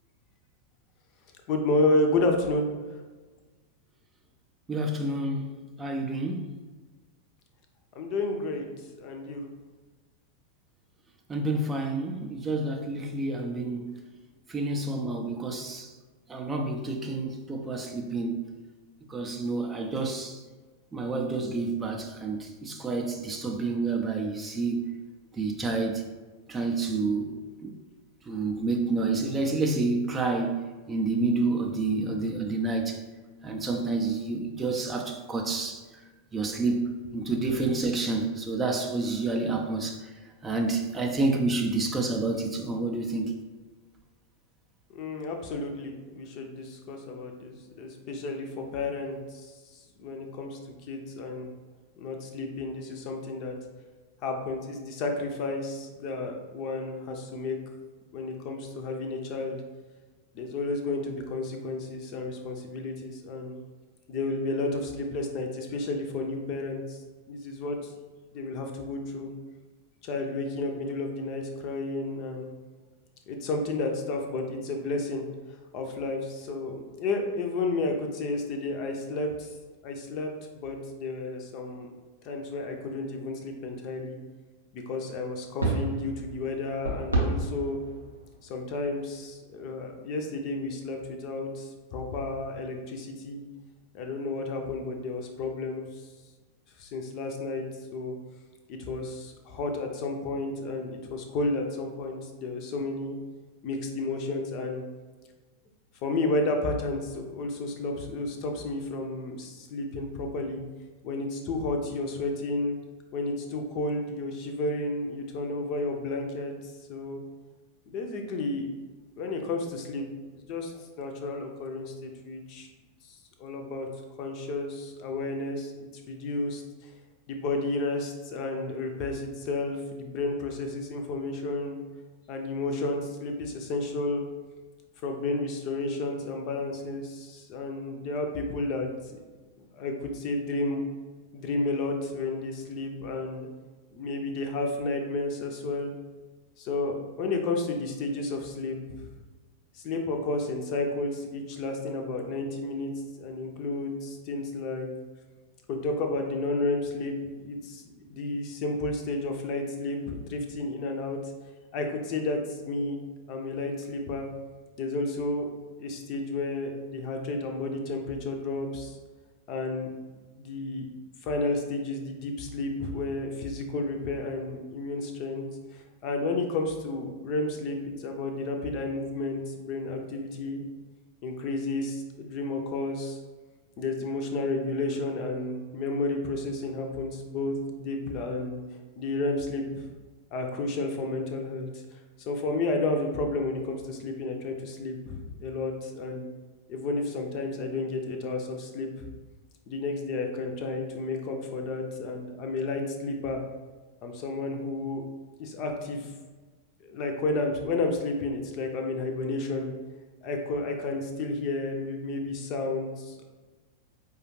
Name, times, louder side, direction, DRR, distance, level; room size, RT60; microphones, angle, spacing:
voice 1, 1.5-2.7 7.9-8.7 9.0-9.4 44.9-49.5 50.0-50.6 50.9-51.5 52.0-53.6 54.2-57.6 58.1-59.6 60.3-63.6 64.1-67.0 67.3-67.8 68.3-69.3 70.0-72.5 73.3-79.5 79.8-81.9 82.2-84.2 84.7-87.8 88.4-93.5 93.9-96.0 96.8-97.6 97.9-98.2 98.7-103.2 103.6-104.8 106.0-110.6 111.0-112.8 113.1-116.5 116.9-117.2 117.9-118.7 119.2-120.1 120.3-120.7 121.0-122.7 123.1-123.9 124.2-126.9 127.3-131.8 132.3-134.2 135.0-139.2 139.7-140.8 141.3-143.5 143.9-145.9 146.6-148.8 149.7-152.9 153.2-154.9 155.7-161.2 161.7-163.0 163.3-164.3 164.8-165.5 165.8-169.0 169.5-169.9 170.4-170.9 171.2-180.6 181.2-183.2 183.8-188.6 189.0-189.8 190.3-191.8 192.3-196.2 196.7-199.1 199.7-203.4 204.0-205.0 205.4-206.1 206.8-209.7 210.2-213.3, left 2 dB, 40° left, 3 dB, 0.5 m, -31 dB
voice 2, 4.7-5.4 5.8-6.5 11.3-14.0 14.5-15.9 16.3-18.5 19.1-20.4 20.9-24.9 25.3-26.0 26.5-27.3 27.6-27.7 28.2-30.6 30.9-33.0 33.4-35.8 36.3-40.1 40.4-43.3, right 3 dB, 15° right, 2 dB, 0.4 m, -29 dB
sound 1, 85.6-88.9, right 2 dB, 90° left, 0.7 m, -31 dB
4.8 x 2.3 x 3.0 m, 1.3 s
figure-of-eight pair, 90°, 0 cm